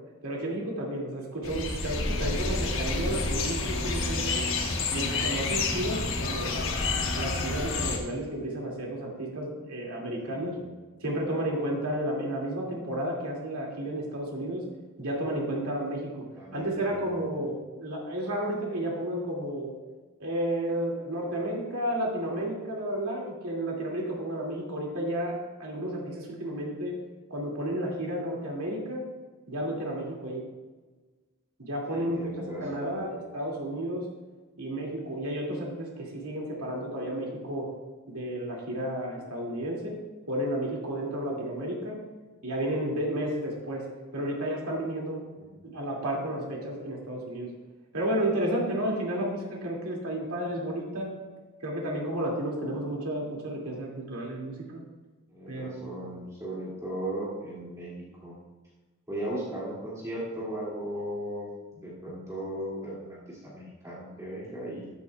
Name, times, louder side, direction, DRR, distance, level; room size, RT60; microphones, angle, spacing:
voice 1, 0.2-4.5 4.9-6.7 7.2-10.6 11.0-14.6 15.0-16.1 16.5-19.7 20.2-25.3 25.6-27.0 27.3-29.1 29.5-30.4 31.6-34.0 34.6-37.7 38.1-40.0 40.3-42.0 42.4-43.9 44.1-45.2 45.6-47.5 47.9-51.1 51.6-54.8 55.5-56.2, right 1 dB, 85° right, -2 dB, 2.5 m, -32 dB
sound 1, 1.4-8.0, left 3 dB, 65° left, 1.4 m, -29 dB
voice 2, 10.2-10.6 16.3-17.0 31.9-33.0 55.3-57.9 58.2-58.4 59.1-64.9, right 1 dB, 15° right, -8 dB, 2.5 m, -37 dB
14.0 x 8.4 x 2.4 m, 1.3 s
head